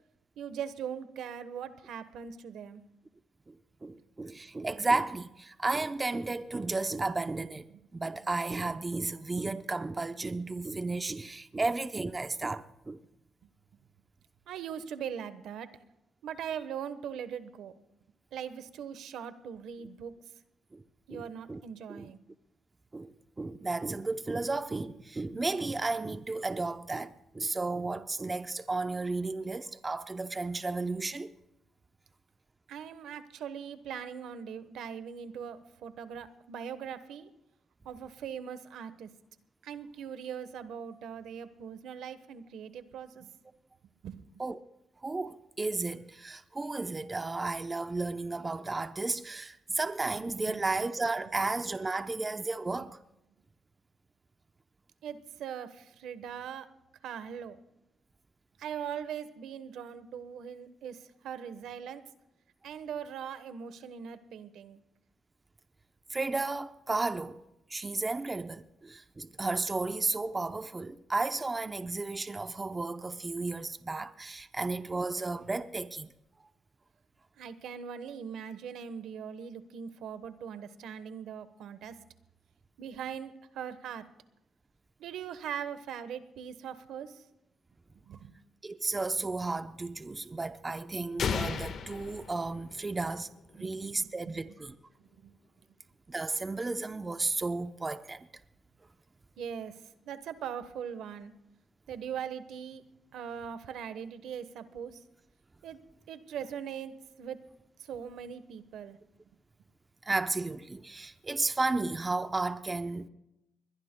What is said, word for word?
You just don't care what happens to them. Exactly. I am tempted to just abandon it, but I have these weird compulsion to finish everything I start. I used to be like that, but I have learned to let it go. Life is too short to read books you are not enjoying. That's a good philosophy. Maybe I need to adopt that. So, what's next on your reading list after the French Revolution? I am actually planning on div- diving into a photogra- biography of a famous artist. I'm curious about uh, their personal life and creative process. Oh, who is it? Who is it? Uh, I love learning about artists. Sometimes their lives are as dramatic as their work. It's uh, Frida Kahlo. I've always been drawn to hin- is her resilience and the raw emotion in her painting. Frida Kahlo, she's incredible. Her story is so powerful. I saw an exhibition of her work a few years back and it was uh, breathtaking. I can only imagine. I'm really looking forward to understanding the context behind her art. Did you have a favorite piece of hers? It's uh, so hard to choose, but I think uh, the two um, Fridas really stayed with me. The symbolism was so poignant. Yes, that's a powerful one. The duality uh, of her identity, I suppose, it, it resonates with so many people. Absolutely. It's funny how art can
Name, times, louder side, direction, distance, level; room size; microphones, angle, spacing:
voice 1, 0.4-2.8 7.7-7.8 14.5-15.7 16.2-17.7 18.3-20.1 21.1-22.2 32.7-37.3 37.8-39.1 39.6-43.3 44.0-44.3 49.7-49.8 50.5-50.6 52.8-52.9 55.0-56.7 57.0-57.6 58.6-62.0 62.6-64.8 77.4-81.9 82.8-84.1 85.0-87.2 88.1-88.3 93.5-94.4 95.0-95.3 99.4-99.7 100.1-101.3 101.9-102.8 103.1-105.0 105.6-105.8 106.1-106.9 107.2-107.4 107.8-109.0, right 8 dB, 80° right, 1.1 m, -41 dB
voice 2, 3.8-13.0 20.7-20.8 21.1-21.6 21.9-22.1 22.9-31.3 44.4-44.6 45.0-53.0 66.1-67.4 67.7-76.1 88.6-93.3 93.5-94.8 96.1-98.3 110.0-113.1, right 3 dB, 25° right, 0.7 m, -33 dB
Lightening bang Impact, 91.2-93.1, left 6 dB, 65° left, 1.4 m, -34 dB
21.5 x 21.0 x 2.2 m
cardioid pair, 90°, 0 cm